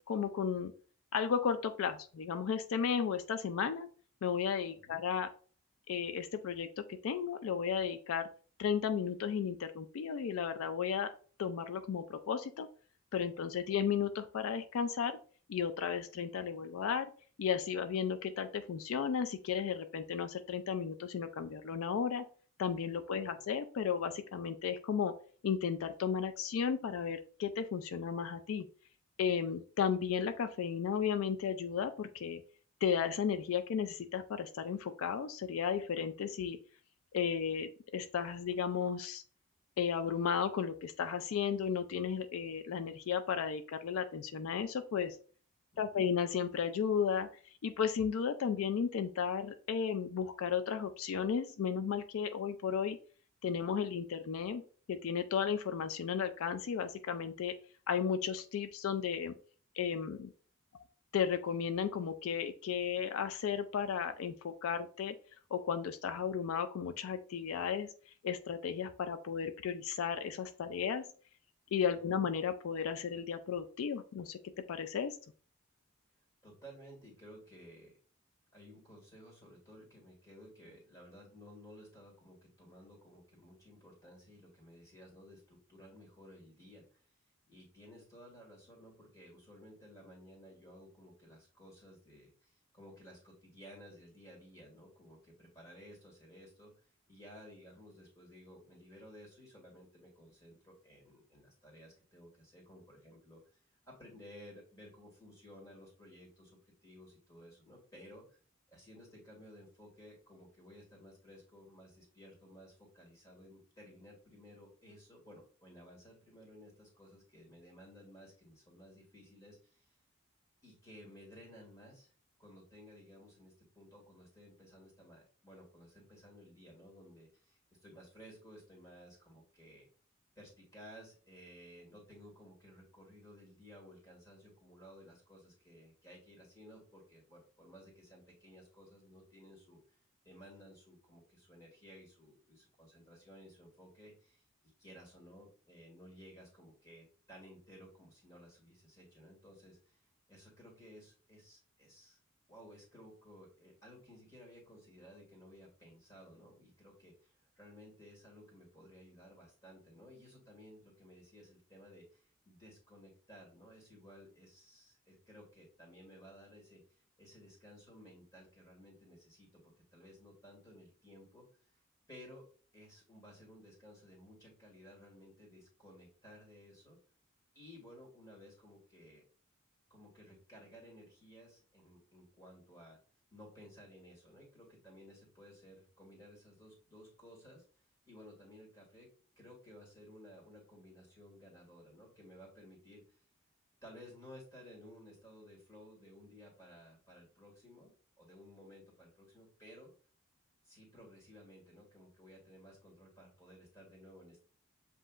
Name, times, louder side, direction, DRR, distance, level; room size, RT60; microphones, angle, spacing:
voice 1, 0.1-0.7 1.1-3.9 4.2-5.3 5.9-8.3 8.6-11.1 11.4-12.7 13.1-15.2 15.5-17.1 17.4-22.2 22.6-25.1 25.4-28.7 29.2-32.4 32.8-36.6 37.1-39.2 39.8-45.2 45.8-47.3 47.6-53.0 53.4-54.6 54.9-57.5 57.9-59.3 59.8-60.3 61.1-65.2 65.5-67.9 68.2-71.1 71.7-74.4 74.7-75.2, left 7 dB, 75° left, 10 dB, 0.3 m, -34 dB
voice 2, 45.7-46.1 72.1-72.2 76.4-78.0 78.5-87.0 87.5-96.7 97.1-103.6 103.8-108.4 108.7-119.9 120.6-122.1 122.4-129.9 130.4-139.8 140.2-150.0 150.3-152.2 152.5-166.8 167.2-171.5 172.1-172.5 172.7-177.0 177.5-179.2 179.9-183.0 183.3-187.6 188.1-189.1 189.4-193.0 193.8-199.9 200.6-204.4, equal, 15° left, -1 dB, 2.0 m, -56 dB
7.5 x 2.8 x 2.4 m, 0.43 s
head